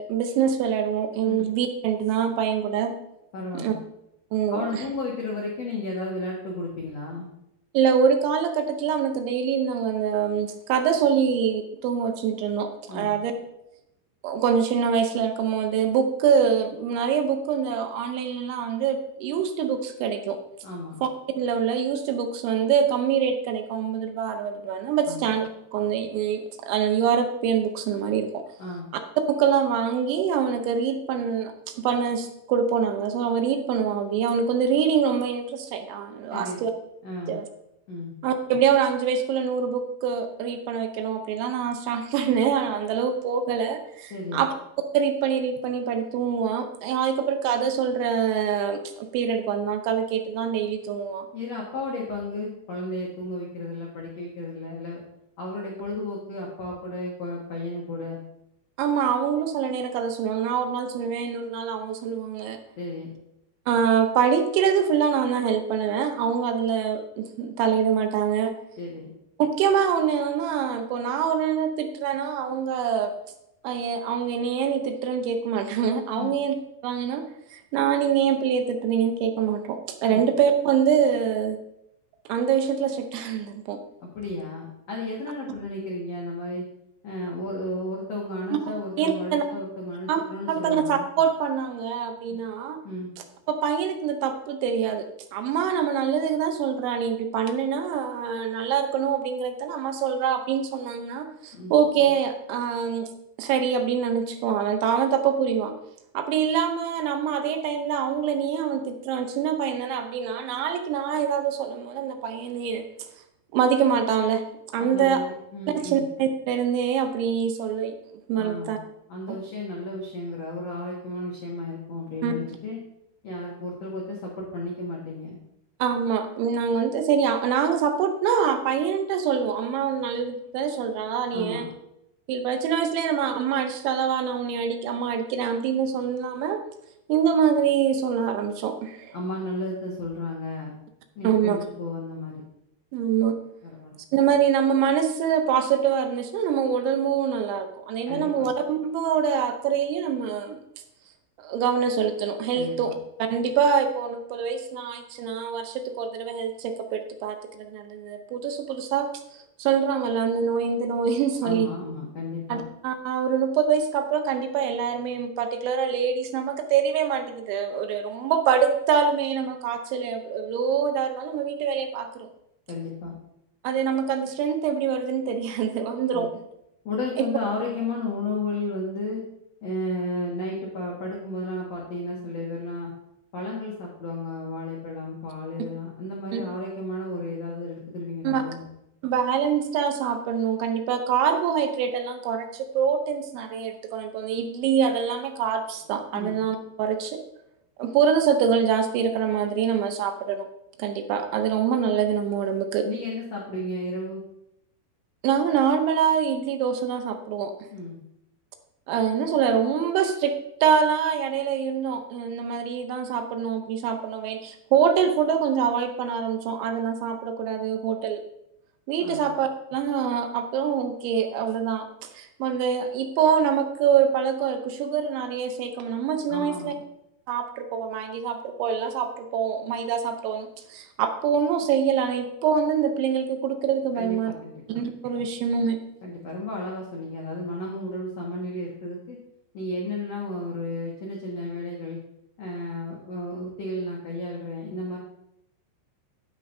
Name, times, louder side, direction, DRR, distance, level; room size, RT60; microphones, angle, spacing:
voice 1, 0.0-2.9 3.5-3.7 4.3-4.8 7.7-12.7 12.9-13.3 14.2-20.4 21.0-21.1 21.4-28.4 29.3-36.7 37.3-37.5 38.2-44.5 44.9-51.3 58.8-62.6 63.7-68.5 69.4-73.1 73.6-76.5 76.8-77.2 77.5-81.6 82.3-83.8 88.5-88.6 89.0-89.4 90.1-90.2 90.5-92.8 93.5-95.1 95.3-103.1 103.4-105.7 106.1-112.9 113.5-114.4 114.7-115.2 115.8-117.9 118.3-118.8 119.3-119.4 122.2-122.3 125.8-131.7 132.3-136.6 137.1-139.2 141.2-141.6 142.9-143.4 144.1-150.6 151.4-152.9 153.2-159.1 159.6-161.7 162.5-172.3 173.6-176.3 177.2-177.3 186.3-186.4 188.2-188.4 189.0-197.2 197.8-200.5 200.8-202.9 205.2-207.5 208.9-210.3 210.6-218.2 218.9-226.7 227.3-234.3 234.7-235.8, right 7 dB, 80° right, 7 dB, 3.1 m, -25 dB
voice 2, 3.3-3.8 4.5-7.3 12.9-13.1 20.6-21.0 25.1-25.3 28.6-28.9 36.3-36.6 37.0-37.4 37.9-38.1 44.1-44.5 51.3-55.0 55.4-58.2 62.8-63.1 68.8-69.1 76.1-76.3 80.1-80.2 84.0-86.6 87.0-91.0 92.8-93.1 101.5-101.7 114.8-116.0 118.4-118.8 119.1-122.8 123.2-125.4 131.3-131.7 139.1-140.7 141.1-142.4 143.6-143.9 148.0-148.3 152.5-152.7 161.4-162.6 172.7-173.1 176.1-176.3 176.8-179.2 179.6-182.9 183.3-188.6 196.1-196.4 202.8-204.2 207.7-208.0 219.0-219.3 226.3-226.8 233.9-234.8 236.0-239.2 239.5-242.0 242.4-245.0, left 2 dB, 90° left, -3 dB, 1.4 m, -33 dB
10.5 x 9.4 x 2.7 m, 0.81 s
omnidirectional pair, 5.4 m